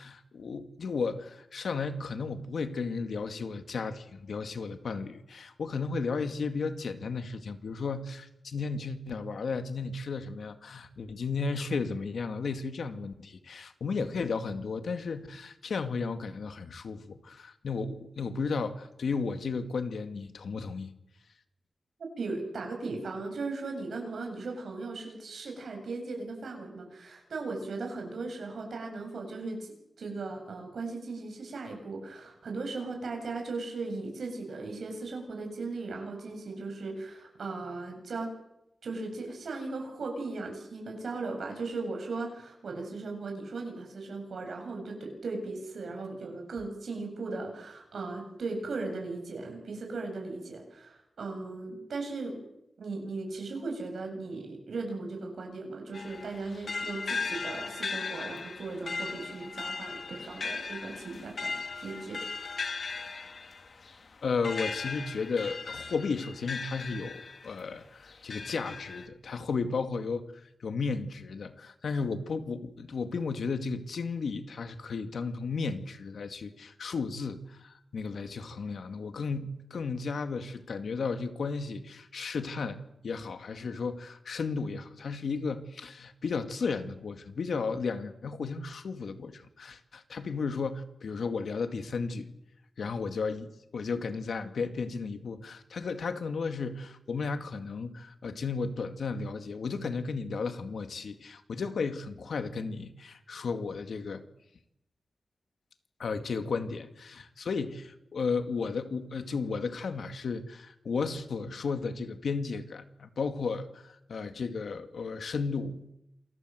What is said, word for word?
我就我上来可能我不会跟人聊起我的家庭，聊起我的伴侣，我可能会聊一些比较简单的事情，比如说今天你去哪儿玩了呀？今天你吃了什么呀？你今天睡得怎么样啊？类似于这样的问题，我们也可以聊很多，但是这样会让我感觉到很舒服。那我那我不知道对于我这个观点你同不同意？那比如打个比方，就是说你跟朋友，你说朋友是试探边界的一个范围吗？那我觉得很多时候，大家能否就是进这个呃关系进行是下一步？很多时候大家就是以自己的一些私生活的经历，然后进行就是呃交。就是这像一个货币一样进行一个交流吧，就是我说我的私生活，你说你的私生活，然后你就对对彼此，然后有个更进一步的呃对个人的理解，彼此个人的理解。嗯，但是你你其实会觉得你认同这个观点吗？就是大家是用自己的私生活，然后做一种货币去交换对方的这个情感的机制。呃，我其实觉得货币首先是它是有呃这个价值的，它货币包括有有面值的，但是我不不我并不觉得这个经历它是可以当成面值来去数字那个来去衡量的。我更更加的是感觉到这个关系试探也好，还是说深度也好，它是一个比较自然的过程，比较两个人互相舒服的过程。它并不是说，比如说我聊到第三句。然后我就要我就感觉咱俩变变近了一步。他更他更多的是我们俩可能呃经历过短暂的了解，我就感觉跟你聊得很默契，我就会很快的跟你说我的这个呃这个观点。所以呃我的我呃就我的看法是，我所说的这个边界感，包括呃这个呃深度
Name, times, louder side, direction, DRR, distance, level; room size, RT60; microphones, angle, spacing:
voice 1, 0.0-20.9 64.2-70.2 70.6-92.3 92.8-104.2 106.0-116.0, left 4 dB, 85° left, 8 dB, 2.2 m, -34 dB
voice 2, 22.0-29.7 30.0-38.3 38.8-52.4 52.8-61.5 61.8-62.2, right 3 dB, 85° right, 3 dB, 8.0 m, -37 dB
sound 1, 55.9-67.6 68.1-69.1, left 4 dB, 55° left, 2.1 m, -38 dB
28.0 x 22.5 x 7.9 m, 0.83 s
wide cardioid pair, 155°, 0 cm